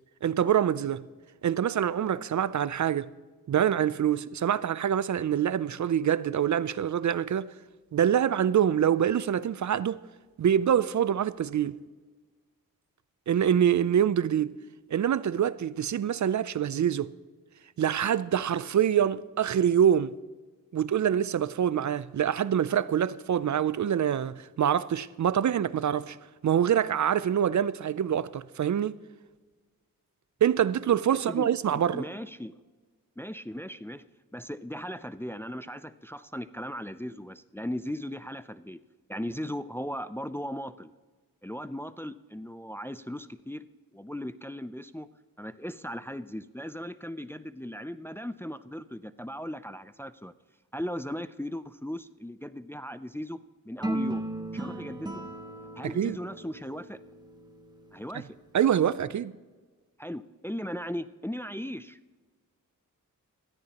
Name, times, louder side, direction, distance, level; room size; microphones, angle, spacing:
voice 1, 0.2-1.0 1.4-3.1 3.5-7.5 7.9-10.0 10.4-11.8 13.3-14.5 14.9-17.1 17.8-20.1 20.7-26.2 26.4-28.9 30.4-32.0 55.8-56.2 58.5-59.3, right 9 dB, 60° right, 0.5 m, -25 dB
voice 2, 31.9-32.6 33.2-34.0 34.3-38.8 39.1-40.9 41.4-43.7 43.9-45.1 45.4-50.3 50.7-53.4 53.6-54.2 54.5-55.2 55.8-57.0 57.9-58.4 60.0-62.0, equal, 5° left, 0.4 m, -37 dB
sound 1, 53.8-58.3, right 1 dB, 10° right, 1.2 m, -36 dB
18.0 x 13.5 x 2.9 m
wide cardioid pair, 75°, 34 cm